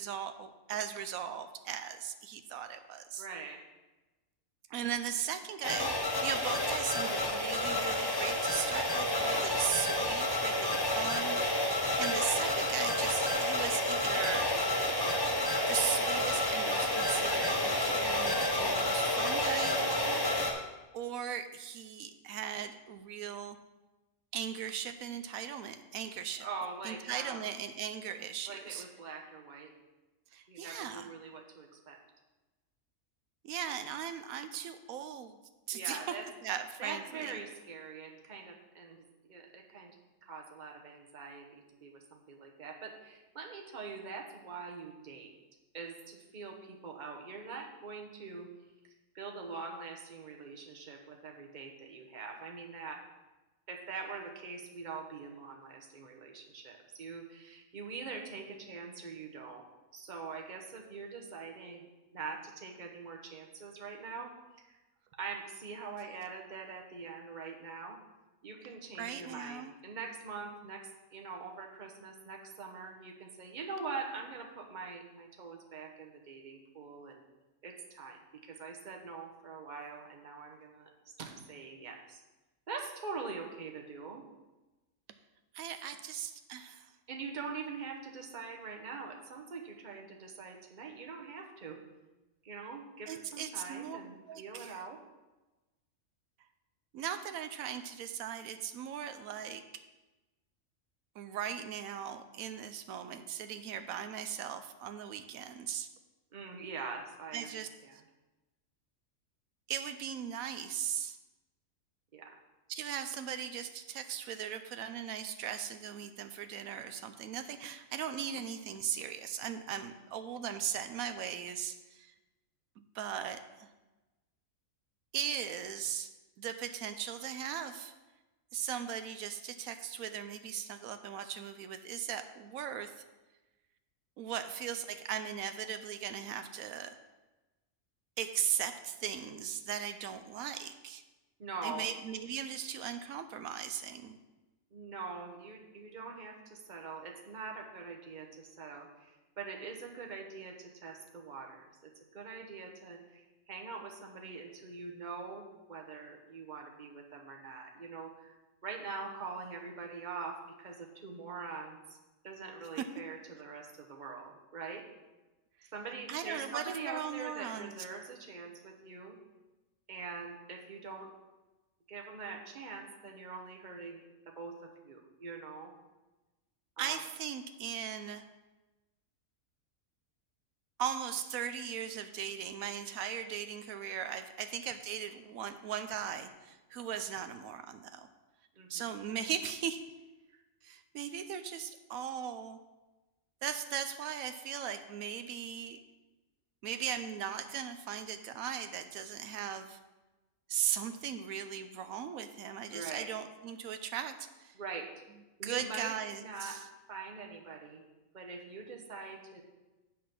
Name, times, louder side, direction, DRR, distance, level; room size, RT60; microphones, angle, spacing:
voice 1, 0.0-3.3 4.7-14.5 15.7-20.6 20.9-23.6 24.3-26.5 26.8-28.8 30.3-31.1 33.4-35.4 35.7-36.2 36.4-37.4 69.0-69.7 85.5-86.9 93.1-94.0 94.3-94.8 96.9-99.6 101.2-105.9 107.3-108.0 109.7-111.2 112.7-122.1 122.9-123.7 125.1-126.1 126.4-127.9 128.5-133.0 134.2-136.9 138.2-141.0 141.6-144.2 162.8-162.9 165.6-165.7 166.1-167.7 176.8-178.2 180.8-188.1 188.7-189.9 190.6-192.6 193.4-195.8 196.6-199.8 200.5-204.5 205.4-206.6, right 9 dB, 90° right, 9 dB, 1.1 m, -38 dB
voice 2, 3.2-3.6 26.4-27.5 28.5-29.7 30.5-32.0 35.7-36.2 36.8-40.0 40.2-45.3 45.7-48.5 49.1-53.0 53.7-59.7 59.9-61.8 62.1-64.3 64.7-64.8 65.2-68.0 68.4-77.2 77.6-80.9 81.2-82.2 82.7-84.2 87.1-91.8 92.4-95.0 106.3-107.5 107.8-108.0 112.1-112.3 141.4-141.9 144.7-158.3 158.6-162.0 162.2-164.8 165.7-169.2 169.9-171.1 171.9-175.7 176.8-177.0 188.6-188.9 202.7-203.1 204.6-204.9 205.4-206.6 206.9-207.8 208.1-209.4, right 5 dB, 35° right, 2 dB, 1.1 m, -44 dB
sound 1, 5.6-20.5, left 1 dB, 20° left, 1.0 m, -30 dB
8.3 x 5.7 x 6.0 m, 1.1 s
omnidirectional pair, 1.4 m